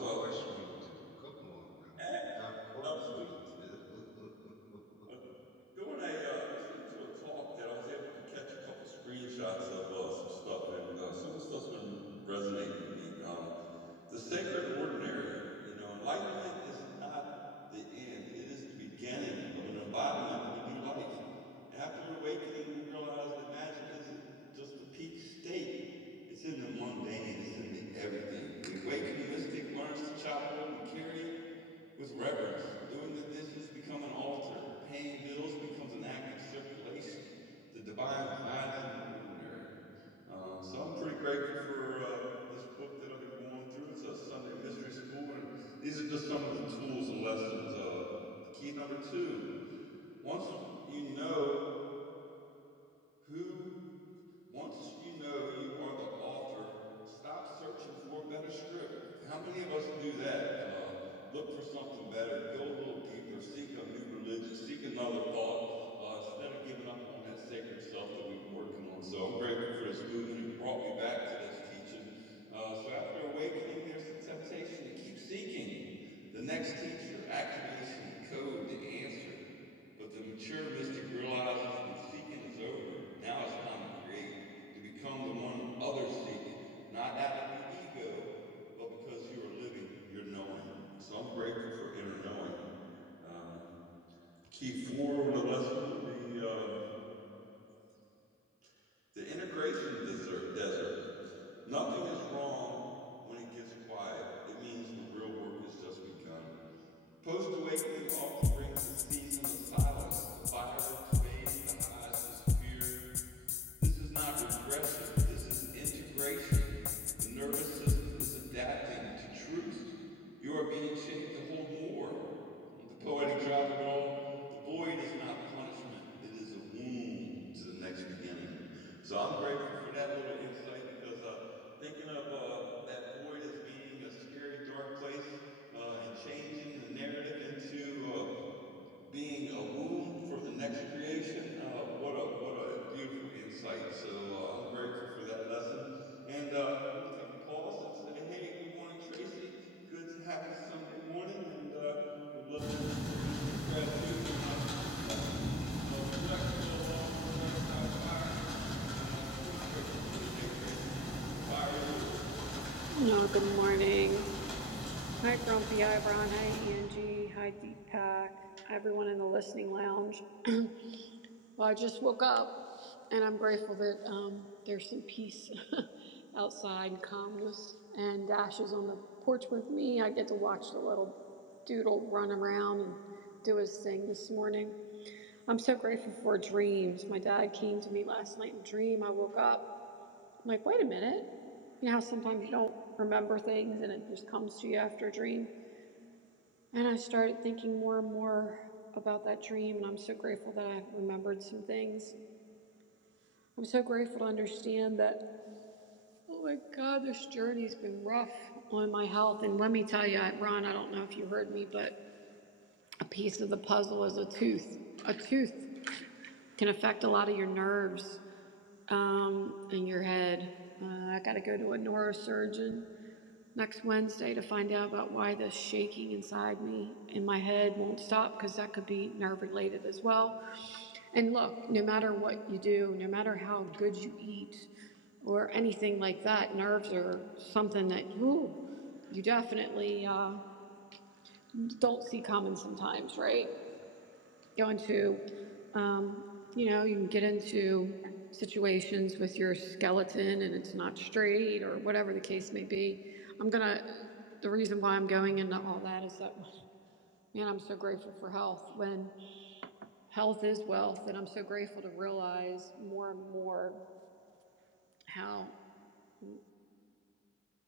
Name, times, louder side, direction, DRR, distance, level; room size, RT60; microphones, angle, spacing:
voice 1, 0.0-5.3, equal, 20° left, -5 dB, 6.7 m, -50 dB
voice 2, 5.7-13.5 14.1-17.2 17.7-21.2 21.7-25.7 26.3-31.3 32.0-37.3 37.7-48.0 48.5-49.8 50.2-51.6 53.2-53.7 54.5-56.7 57.1-58.9 59.2-60.9 61.3-75.7 76.0-79.4 80.0-84.3 84.7-86.4 86.9-88.3 88.8-90.7 91.0-92.6 92.9-93.6 94.5-96.8 98.6-98.7 99.1-102.8 103.2-106.5 107.2-112.9 113.8-116.7 117.2-119.8 120.4-122.1 122.7-124.1 124.5-131.4 131.8-138.2 138.7-149.5 149.9-151.9 152.3-155.4 155.8-158.3 158.6-161.0 161.3-162.3, equal, 50° right, -7 dB, 4.7 m, -41 dB
sound 1, 107.8-107.9 108.1-118.4, left 4 dB, 40° left, 0.5 m, -33 dB
sound 2, 152.6-166.6, equal, 5° right, 7.5 m, -39 dB
voice 3, 162.9-164.3 165.2-168.3 168.6-171.1 171.6-172.5 172.8-181.1 181.7-183.0 183.4-184.7 185.0-189.6 190.4-191.2 191.8-192.7 193.0-195.5 196.7-198.7 198.9-202.2 203.6-205.2 206.3-211.9 213.0-214.7 215.0-215.5 215.8-218.2 218.9-220.5 220.8-222.8 223.6-234.9 235.2-238.5 239.1-240.4 241.5-243.8 244.6-245.2 245.7-246.2 246.5-254.1 254.4-256.5 257.3-259.7 260.1-263.8 265.1-265.5 266.2-266.5, right 4 dB, 90° right, 14 dB, 0.7 m, -33 dB
28.5 x 22.0 x 5.8 m, 3.0 s
head